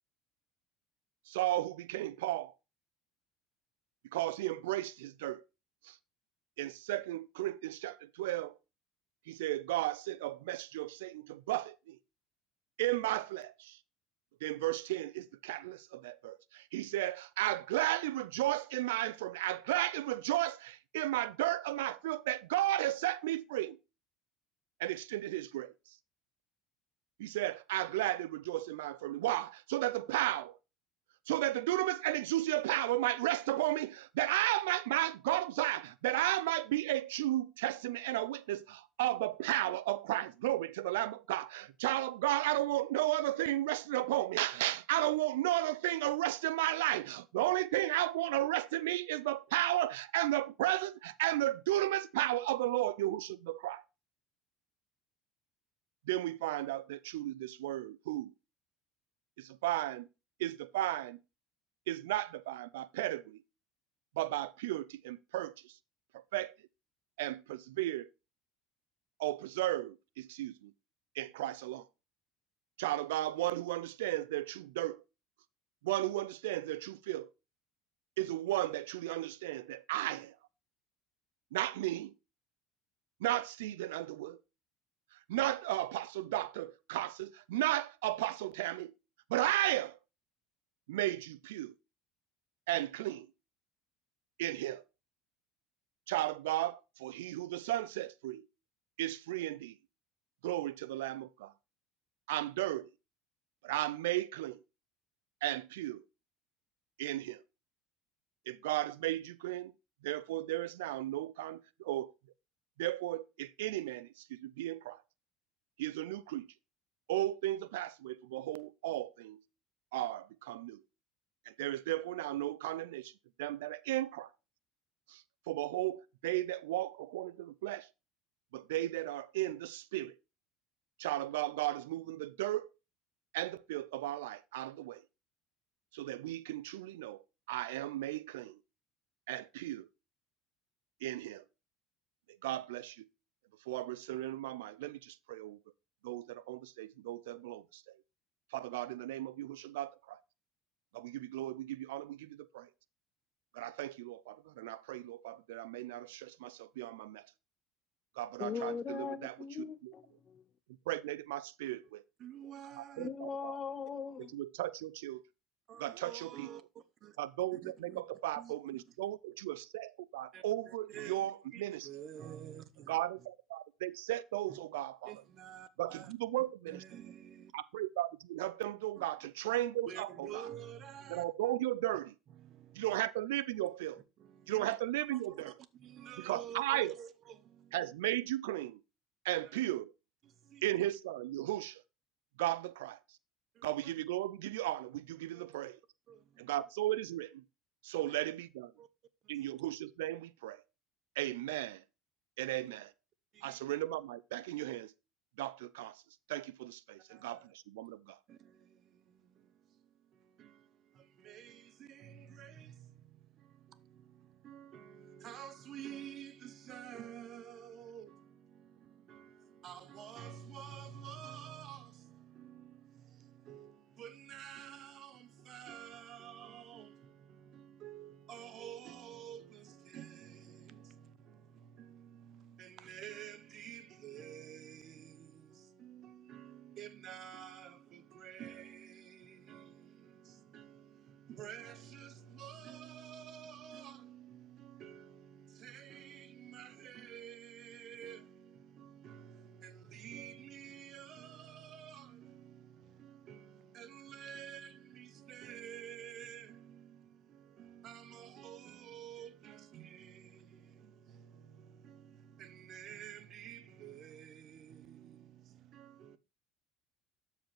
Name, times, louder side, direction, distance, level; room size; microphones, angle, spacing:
voice 1, 1.3-2.5 4.1-5.4 5.8-6.0 6.6-8.5 9.3-12.0 12.8-13.8 14.4-23.8 24.8-25.7 27.2-30.6 31.3-53.8 56.1-58.3 59.4-60.1 60.4-61.2 61.9-63.4 64.2-65.7 66.1-66.6 67.2-68.1 69.2-70.7 71.2-71.9 72.8-75.0 75.8-77.3 78.2-80.3 81.5-82.1 83.2-84.4 85.3-88.9 89.3-90.0 90.9-91.7 92.7-93.3 94.4-94.8 96.1-98.4 99.0-99.8 100.4-101.5 102.3-102.9 103.6-104.6 105.4-106.0 107.0-107.4 108.5-109.7 110.0-112.1 112.8-115.0 115.8-116.5 117.1-119.4 119.9-120.8 121.5-123.1 123.4-124.3 125.1-127.9 128.5-130.2 131.0-132.7 133.3-135.0 135.9-137.2 137.5-138.6 139.3-139.9 141.0-141.4 142.4-143.0 143.7-145.6 146.0-147.8 148.5-150.2 150.9-152.7 153.5-157.2 158.2-159.9 160.9-162.0 163.0-163.6 164.2-165.2 165.8-166.5 167.2-171.9 172.9-175.1 175.8-176.8 177.5-180.4 181.1-182.1 182.8-184.0 184.5-185.5 186.2-186.9 187.7-188.8 189.2-189.9 190.6-191.8 192.4-193.0 193.6-195.8 196.4-197.4 197.8-198.7 199.3-200.6 201.2-201.8 202.4-202.9 203.4-204.9 205.4-206.0 206.3-208.2, right 15 dB, 80° right, 0.4 m, -34 dB
voice 2, 158.4-160.4 163.0-164.3, left 6 dB, 40° left, 0.8 m, -40 dB
voice 3, 162.2-163.1 165.7-167.2 167.5-168.0 168.3-169.0 170.3-173.3 174.5-176.1 176.7-177.5 179.0-179.1 179.8-181.2 182.3-183.0 184.0-184.7 185.0-188.0 189.4-189.6 190.2-190.9 193.5-193.9 195.3-195.7 196.1-196.7 198.0-198.2 198.8-198.9 199.2-199.6 202.4-202.7 203.3-203.7 204.5-204.6 207.1-207.5 208.3-266.2, right 10 dB, 55° right, 0.9 m, -51 dB
13.0 x 4.6 x 3.2 m
hypercardioid pair, 75°, 0 cm